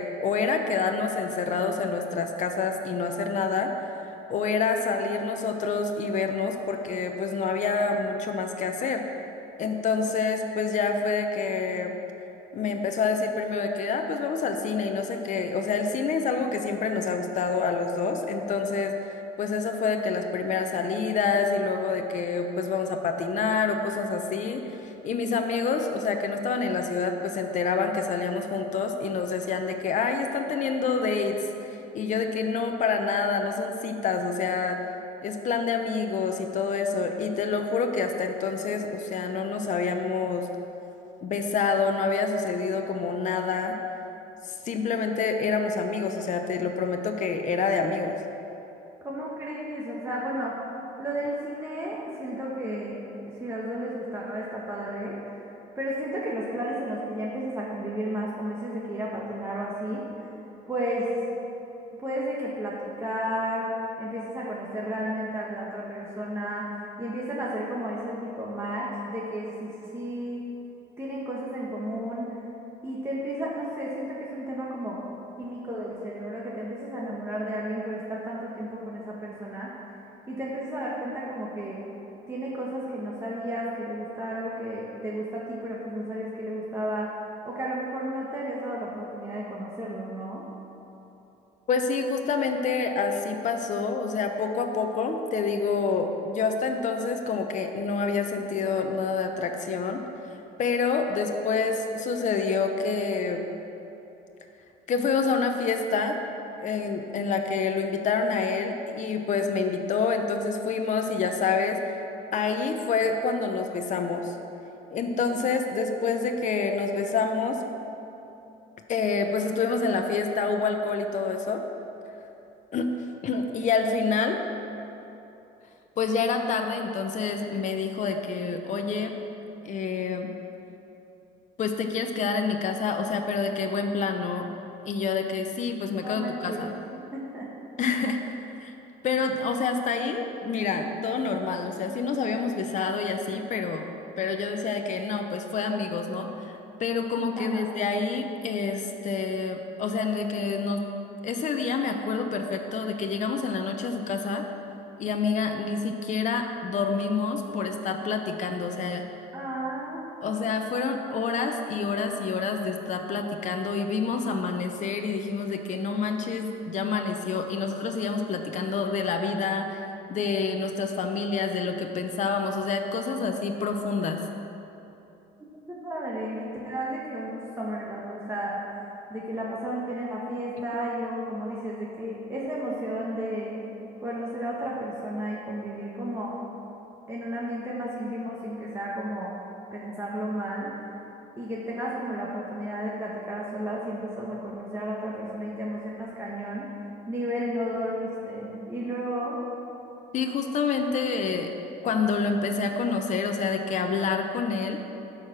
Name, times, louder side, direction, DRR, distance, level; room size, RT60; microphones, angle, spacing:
voice 1, 0.0-3.7 4.0-9.2 9.6-11.9 12.5-34.9 35.2-40.5 41.2-43.8 44.5-48.1 91.7-100.0 100.6-103.5 104.9-106.2 106.6-112.0 112.3-114.3 114.9-117.6 118.9-121.6 122.7-122.9 123.2-124.4 126.0-129.1 129.6-130.3 131.6-134.5 134.9-136.7 137.8-138.7 139.0-143.9 144.2-150.8 151.2-154.4 155.0-159.1 160.2-169.8 170.1-174.2 200.1-201.5 201.8-204.8, left 5 dB, 45° left, 5 dB, 0.7 m, -27 dB
voice 2, 49.0-50.5 51.0-53.0 53.3-55.4 55.7-60.3 60.7-61.1 62.0-63.7 64.0-70.4 71.0-72.4 72.8-75.1 75.4-79.7 80.3-81.8 82.3-90.4 136.0-137.5 147.4-147.7 159.3-160.0 175.7-178.6 179.1-183.6 184.0-186.4 187.1-189.3 189.7-190.9 191.4-196.7 197.1-199.4, equal, 15° right, -5 dB, 1.3 m, -33 dB
12.0 x 4.9 x 6.0 m, 3.0 s
cardioid pair, 110°, 17 cm